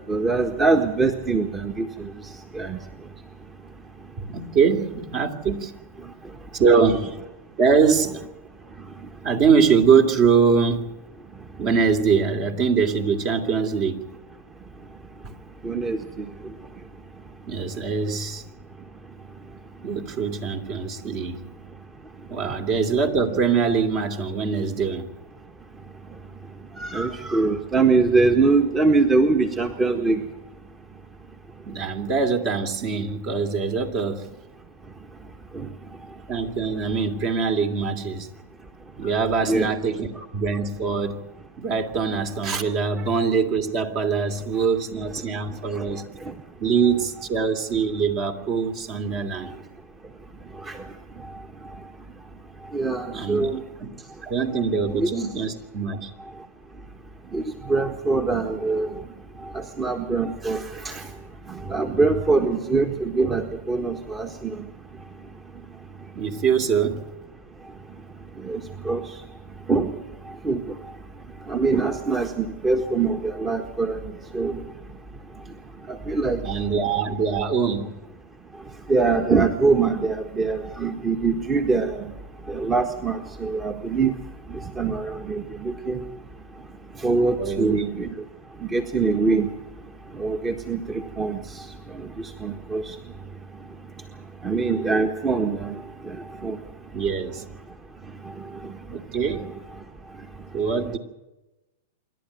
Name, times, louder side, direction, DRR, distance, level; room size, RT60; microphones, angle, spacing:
voice 1, 0.1-1.9 2.5-2.8 15.6-16.0 26.8-30.2 39.4-39.7 50.7-50.8 52.7-53.6 55.0-55.1 57.3-58.9 59.5-61.0 61.7-64.3 68.5-68.6 68.8-69.0 69.7-69.9 70.4-70.6 71.5-74.0 74.3-74.6 76.1-76.4 78.9-82.0 82.5-84.1 84.8-86.0 87.0-88.1 88.7-89.5 90.2-90.8 91.2-91.4 92.4-92.9 94.4-95.7 96.4-96.6, right 3 dB, 20° right, 6 dB, 1.5 m, -23 dB
voice 2, 4.3-5.7 6.5-7.2 7.6-8.2 9.2-10.9 11.6-14.0 17.5-18.4 19.8-21.4 22.3-25.1 31.7-34.3 36.3-38.3 39.0-40.1 40.3-41.2 41.6-46.0 46.6-49.5 53.1-53.5 53.8-53.9 54.2-56.1 66.1-67.1 76.4-77.9 87.4-87.8 96.9-97.4 98.9-99.5 100.5-101.0, right 5 dB, 40° right, 7 dB, 2.8 m, -23 dB
27.0 x 12.0 x 9.2 m, 1.0 s
hypercardioid pair, 110°, 0 cm